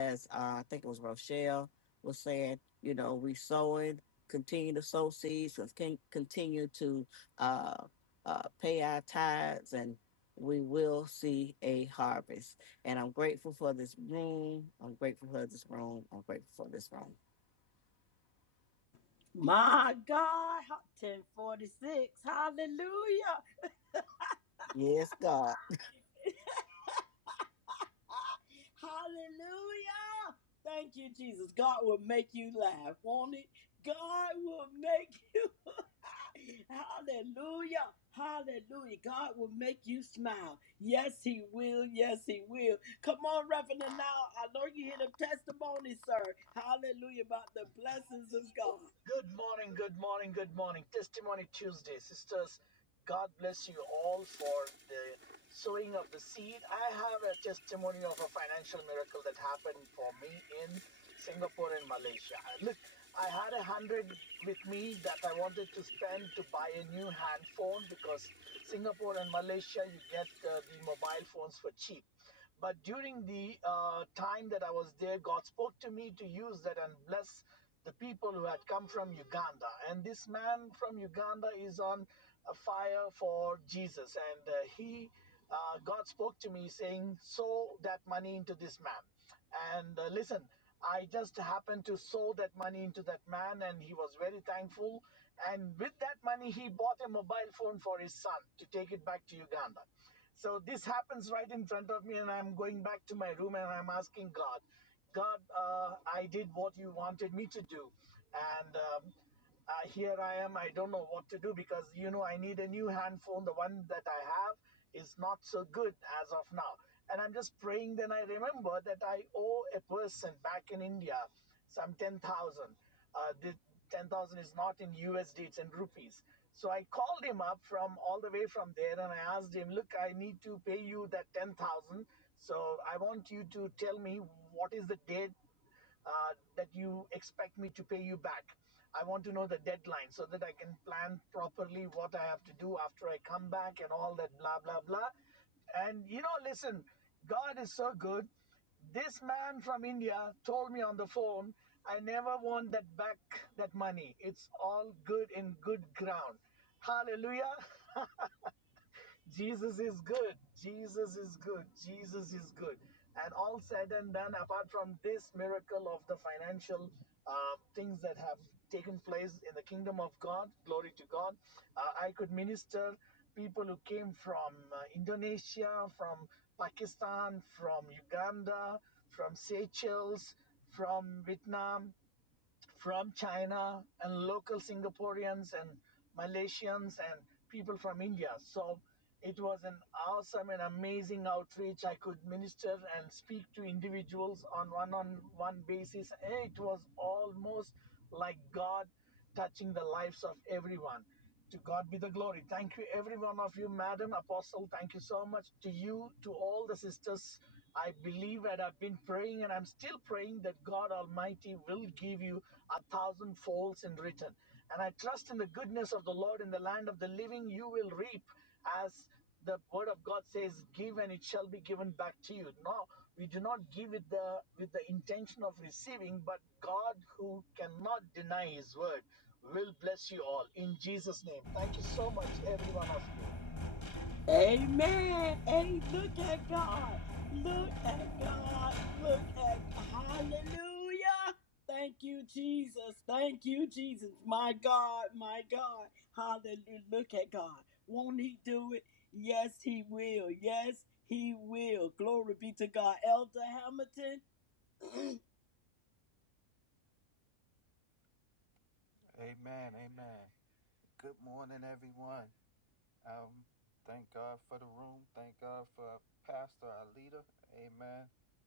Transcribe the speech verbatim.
as uh, I think it was Rochelle was saying, you know, we sowing, continue to sow seeds, can continue to uh, uh, pay our tithes, and we will see a harvest. And I'm grateful for this room. I'm grateful for this room. I'm grateful for this room. My God, ten forty-six, hallelujah. Yes, God. Hallelujah. Thank you, Jesus. God will make you laugh, won't it? God will make you. Hallelujah. Hallelujah. God will make you smile. Yes, he will. Yes, he will. Come on, Reverend. Now, I know you hear the testimony, sir. Hallelujah, about the blessings of God. Good morning, good morning, good morning. Testimony Tuesday. Sisters, God bless you all for the sowing of the seed. I have a testimony of a financial miracle that happened for me in Singapore and Malaysia. Look, I had a hundred with me that I wanted to spend to buy a new hand phone, because Singapore and Malaysia, you get uh, the mobile phones for cheap. But during the uh, time that I was there, God spoke to me to use that and bless the people who had come from Uganda. And this man from Uganda is on a fire for Jesus. And uh, he, uh, God spoke to me saying, sow that money into this man. And uh, listen, I just happened to sow that money into that man, and he was very thankful. And with that money, he bought a mobile phone for his son to take it back to Uganda. So this happens right in front of me, and I'm going back to my room and I'm asking God, God, uh, I did what you wanted me to do. And um, uh, here I am. I don't know what to do, because, you know, I need a new hand phone. The one that I have is not so good as of now. And I'm just praying. Then I remember that I owe a person back in India some ten thousand. Uh, the ten thousand is not in U S D, it's in rupees. So I called him up from all the way from there, and I asked him, look, I need to pay you that ten thousand. So I want you to tell me what is the date uh, that you expect me to pay you back. I want to know the deadline so that I can plan properly what I have to do after I come back and all that blah, blah, blah. And, you know, listen, God is so good. This man from India told me on the phone, I never want that back, that money. It's all good in good ground. Hallelujah. Jesus is good. Jesus is good. Jesus is good. And all said and done, apart from this miracle of the financial uh, things that have taken place in the kingdom of God, glory to God, uh, I could minister people who came from uh, Indonesia, from Pakistan, from Uganda, from Seychelles, from Vietnam, from China, and local Singaporeans and Malaysians and people from India. So it was an awesome and amazing outreach. I could minister and speak to individuals on one-on-one basis. It was almost like God touching the lives of everyone. To God be the glory. Thank you, every one of you, Madam Apostle. Thank you so much to you, to all the sisters. I believe that I've been praying, and I'm still praying that God Almighty will give you a thousand folds in return. And I trust in the goodness of the Lord in the land of the living. You will reap, as the word of God says, give and it shall be given back to you. No, we do not give with the, with the intention of receiving, but God, who cannot deny his word, will bless you all in Jesus' name. Thank you so much, every one of you. Amen. Hey, look at God. Look at God. Look at hallelujah. Thank you, Jesus. Thank you, Jesus. My God, my God. Hallelujah. Look at God. Won't he do it? Yes, he will. Yes, he will. Glory be to God. Elder Hamilton. Amen, amen. Good morning, everyone. Um, thank God for the room. Thank God for Pastor Alita. Amen.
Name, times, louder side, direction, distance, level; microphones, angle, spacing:
voice 1, 0.0-1.7 2.0-2.6 2.8-4.0 4.3-7.9 8.2-10.0 10.4-17.1 24.7-25.9, left 8 dB, 70° left, 1.4 m, -37 dB
voice 2, 19.3-24.8 25.5-25.7 26.2-30.3 30.6-48.9 234.3-237.0 237.3-241.4 241.7-245.9 246.1-247.6 247.9-248.8 249.1-250.8 251.1-254.2 254.8-255.2, left 6 dB, 55° left, 1.0 m, -37 dB
voice 3, 49.1-52.6 53.1-55.2 55.5-90.5 90.8-104.8 105.1-109.1 109.7-114.6 114.9-116.8 117.1-121.3 121.7-122.8 123.1-123.6 123.9-132.1 132.4-135.3 135.7-138.4 138.9-146.8 147.2-148.3 148.8-151.5 151.8-156.4 156.8-158.5 158.9-178.8 179.1-180.3 180.7-181.9 182.8-185.8 186.1-188.8 189.2-198.9 199.3-201.0 201.5-233.3, right 2 dB, 65° right, 3.6 m, -41 dB
sound 1, 53.5-71.3, right 1 dB, 5° right, 6.0 m, -55 dB
sound 2, 231.4-240.6, left 1 dB, 20° left, 2.2 m, -41 dB
voice 4, 259.0-260.3 261.0-262.3 263.0-263.4 263.8-268.1, right 2 dB, 40° right, 8.1 m, -50 dB
omnidirectional pair, 1.5 m